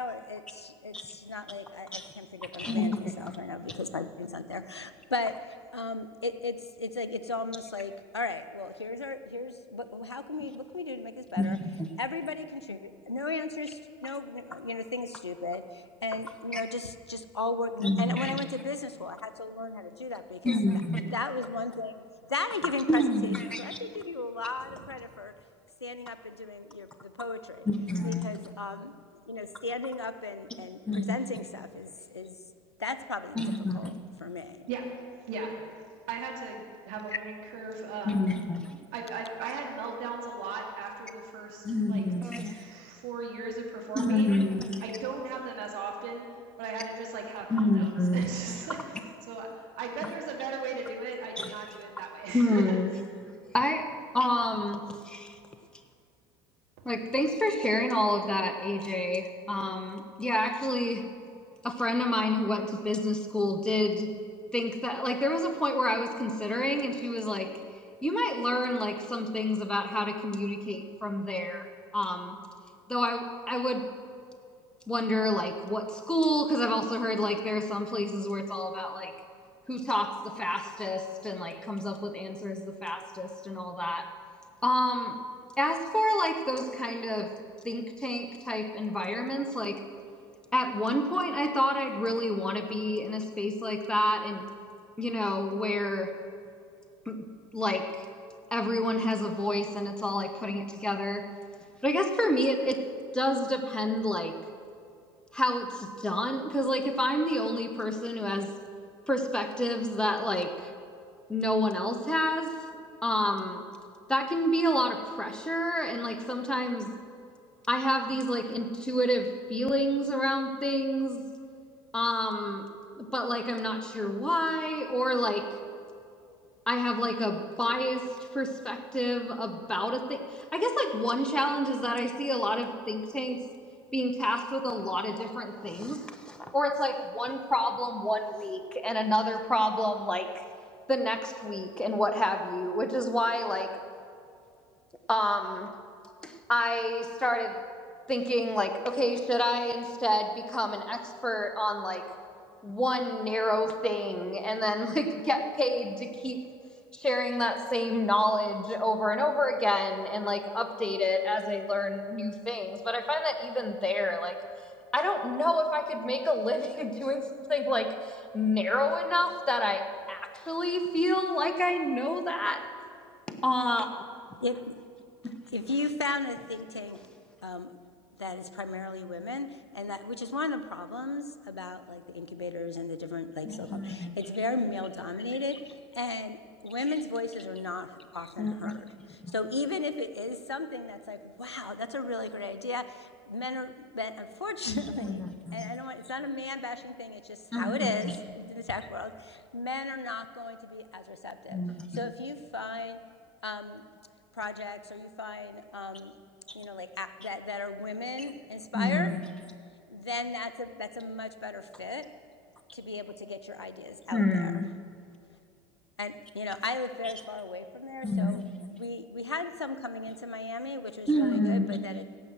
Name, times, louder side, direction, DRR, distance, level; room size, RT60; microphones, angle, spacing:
voice 1, 0.0-11.6 12.0-20.5 21.0-25.3 25.8-27.6 28.0-29.0 29.3-32.4 32.8-33.4 33.7-33.9 34.2-34.7 37.1-37.2 41.7-41.8 174.4-174.8 175.5-177.0 177.4-177.7 178.2-195.3 195.5-201.6 201.9-203.0 203.4-203.8 204.3-206.1 206.5-209.2 209.9-212.0 212.7-214.6 216.0-218.4 218.7-222.0, left 3 dB, 90° left, 13 dB, 0.5 m, -35 dB
voice 2, 2.6-3.0 11.4-11.5 11.8-11.9 16.5-16.6 17.8-18.4 20.4-21.0 22.9-23.8 27.7-28.3 30.9-31.2 33.3-33.9 38.0-38.8 41.6-42.6 43.9-44.8 47.5-48.3 51.4-51.5 52.3-53.0 53.5-55.4 56.8-61.1 61.6-64.1 64.5-67.5 68.0-72.4 72.9-73.9 74.9-79.1 79.7-84.1 84.6-85.2 85.6-87.4 87.6-89.8 90.5-94.4 95.0-96.1 97.1-97.3 97.5-98.0 98.5-101.3 101.8-102.8 103.1-104.4 105.3-108.5 109.1-110.7 111.3-112.6 113.0-113.7 114.1-116.9 117.7-121.3 121.9-122.7 123.0-125.5 126.7-133.4 133.9-140.4 140.9-143.8 145.1-145.7 146.2-147.6 148.1-152.0 152.6-156.4 156.9-164.4 164.9-172.6 173.3-173.9 175.2-175.3 183.4-184.1 188.4-188.7 189.2-189.3 194.7-195.7 197.5-198.2 201.5-202.0 208.7-209.2 214.1-214.7 218.0-218.4 221.1-221.8, left 1 dB, 5° left, 5 dB, 1.3 m, -29 dB
voice 3, 35.3-35.6 36.1-38.3 38.9-44.3 44.8-46.3 46.6-48.8 49.2-49.5 49.7-52.8, right 4 dB, 55° right, 1 dB, 2.3 m, -37 dB
16.5 x 6.2 x 7.7 m, 2.4 s
figure-of-eight pair, 70°, 13 cm